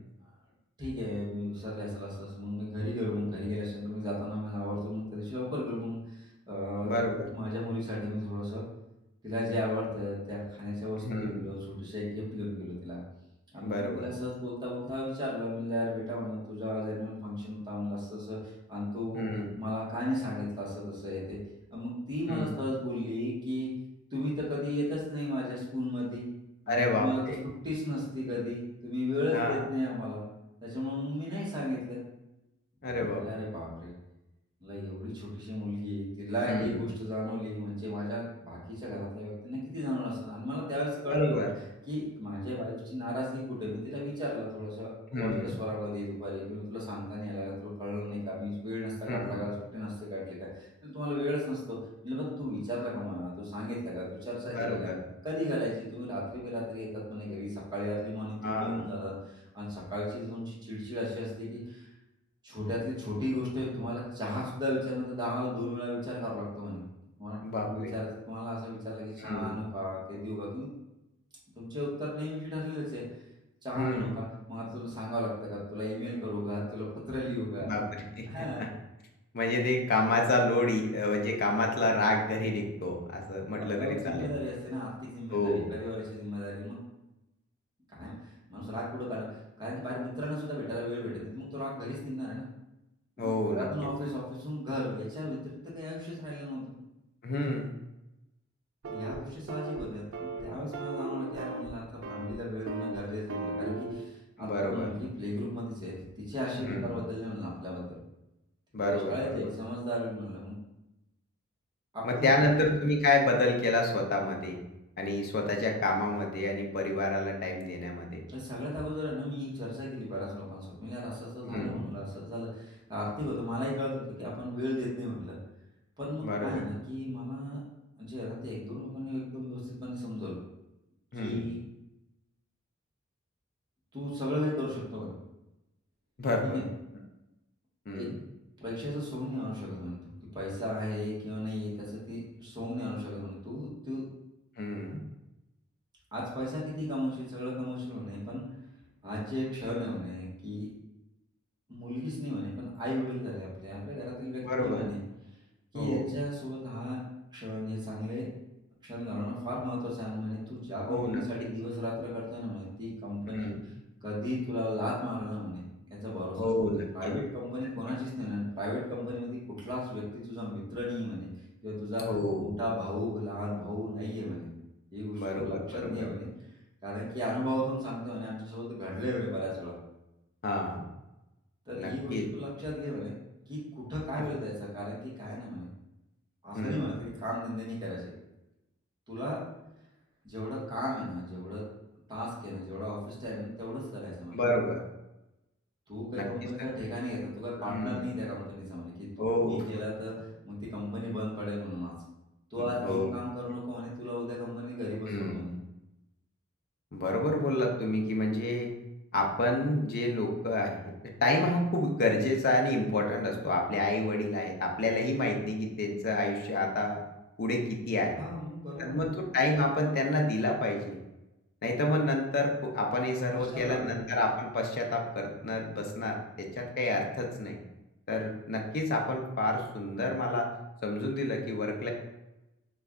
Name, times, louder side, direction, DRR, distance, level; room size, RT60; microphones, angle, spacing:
voice 1, 0.8-8.6 9.2-13.0 13.5-19.2 19.6-21.4 21.7-23.7 24.1-26.3 26.7-30.2 30.6-32.0 32.8-33.9 34.6-41.4 41.9-51.8 52.0-54.9 55.2-61.9 62.4-66.8 67.2-67.4 67.7-70.7 71.5-73.0 73.6-77.7 78.3-78.6 83.6-86.8 87.9-92.5 93.2-96.7 98.9-108.0 108.7-110.6 111.9-112.5 118.3-125.4 126.0-127.6 128.0-130.4 131.1-131.6 133.9-135.1 136.4-136.6 137.9-138.1 138.6-144.1 146.1-148.4 149.0-150.7 151.7-155.0 155.7-157.0 157.3-158.3 158.8-163.7 164.0-171.3 171.6-172.0 172.4-174.5 174.9-176.3 176.8-179.8 181.7-183.2 183.5-185.7 186.4-188.1 189.1-189.4 190.2-191.6 192.1-194.4 195.9-202.0 202.5-205.5 218.1-219.1 223.3-223.9, left 1 dB, 20° right, -5 dB, 1.0 m, -35 dB
voice 2, 6.8-7.3 11.0-11.4 13.6-14.1 19.1-19.5 22.3-22.6 26.7-27.4 29.3-29.6 32.8-33.2 36.5-36.8 41.1-41.5 45.1-45.5 49.1-49.4 54.5-55.0 58.4-58.8 67.4-67.9 69.2-69.5 73.8-74.1 77.7-78.7 79.3-84.3 85.3-85.7 93.2-93.7 97.2-97.7 104.4-104.9 106.7-106.9 108.7-109.5 112.0-114.6 115.0-118.2 121.5-121.8 126.2-126.7 131.1-131.5 136.2-136.6 137.9-138.1 144.6-145.0 154.4-154.8 155.7-156.1 160.9-161.2 163.3-163.6 166.4-167.1 172.0-172.5 175.1-176.0 180.4-180.8 181.8-182.3 186.5-186.8 194.3-194.8 196.2-196.3 197.7-198.0 199.2-199.6 202.6-203.1 205.1-205.4 206.9-208.7 209.1-210.9 211.2-217.0 217.4-218.2 218.8-221.0 221.6-227.6 228.1-230.5 230.8-231.9, left 2 dB, 50° left, 2 dB, 0.5 m, -29 dB
sound 1, 98.8-99.2 99.5-99.8 100.1-100.4 100.7-101.7 102.0-102.3 102.7-103.0 103.3-103.9, right 3 dB, 65° right, 0.4 m, -36 dB
3.2 x 2.3 x 3.5 m, 0.91 s
head